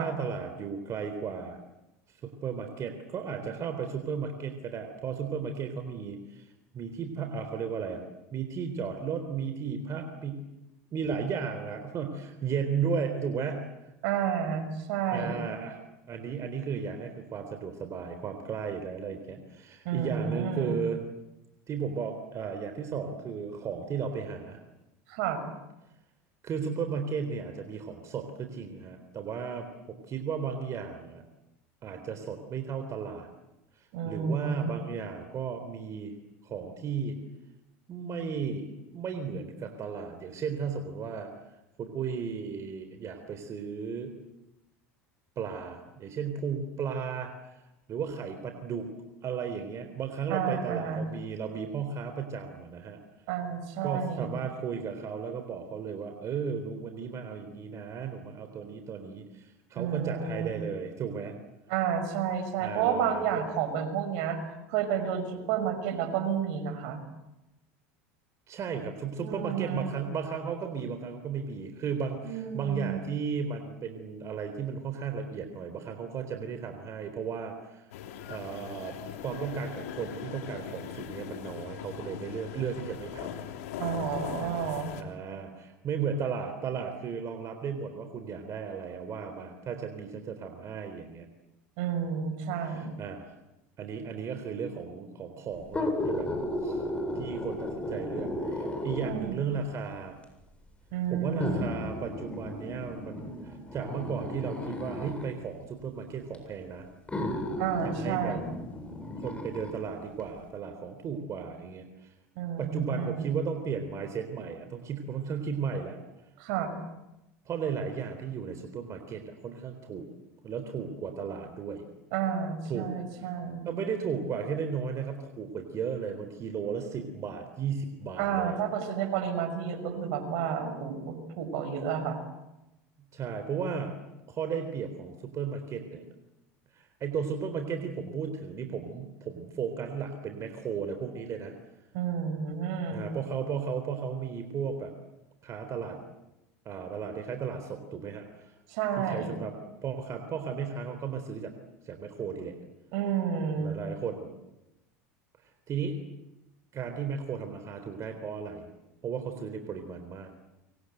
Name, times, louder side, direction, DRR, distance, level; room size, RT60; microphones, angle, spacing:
voice 1, 0.0-1.6 2.1-8.0 8.3-10.4 10.9-13.7 15.1-15.8 16.1-21.0 21.7-24.6 26.4-31.2 31.8-33.3 33.8-36.1 36.4-37.2 37.9-38.7 38.9-41.3 41.8-44.1 45.4-47.6 47.9-48.9 49.2-53.0 53.8-61.4 62.6-63.4 68.5-77.8 78.3-79.0 79.2-83.5 85.0-91.3 92.7-93.4 93.8-96.3 96.6-96.8 97.2-100.2 101.1-106.9 107.8-108.4 109.2-112.1 112.6-116.0 117.5-120.1 120.4-121.9 122.7-122.9 123.2-123.3 123.6-128.6 133.1-133.9 134.3-136.0 136.7-141.5 142.9-144.9 145.4-146.0 146.7-148.5 149.0-149.5 149.8-151.5 151.8-152.6 153.6-154.3 155.7-156.0 156.7-158.7 159.0-160.3, right 6 dB, 40° right, 6 dB, 3.8 m, -35 dB
voice 2, 14.0-15.4 19.8-20.8 25.1-25.4 33.9-34.7 50.3-51.1 53.3-54.4 59.8-60.5 61.7-64.4 64.7-67.0 69.2-69.9 72.2-73.0 83.8-84.9 91.8-92.9 99.0-99.5 100.9-101.7 107.6-108.5 112.4-113.3 116.4-116.7 122.1-123.7 128.2-132.2 141.9-143.1 148.7-149.4 152.9-153.8, right 8 dB, 65° right, 9 dB, 6.1 m, -31 dB
sound 1, 77.9-85.0, left 9 dB, 75° left, 3.4 m, -40 dB
sound 2, 95.6-99.3 100.2-100.3 101.4-105.3 106.3-106.4 107.1-109.8 110.2-110.3, left 1 dB, 15° left, 7.8 m, -34 dB
28.5 x 25.0 x 8.1 m, 0.94 s
hypercardioid pair, 90°, 8 cm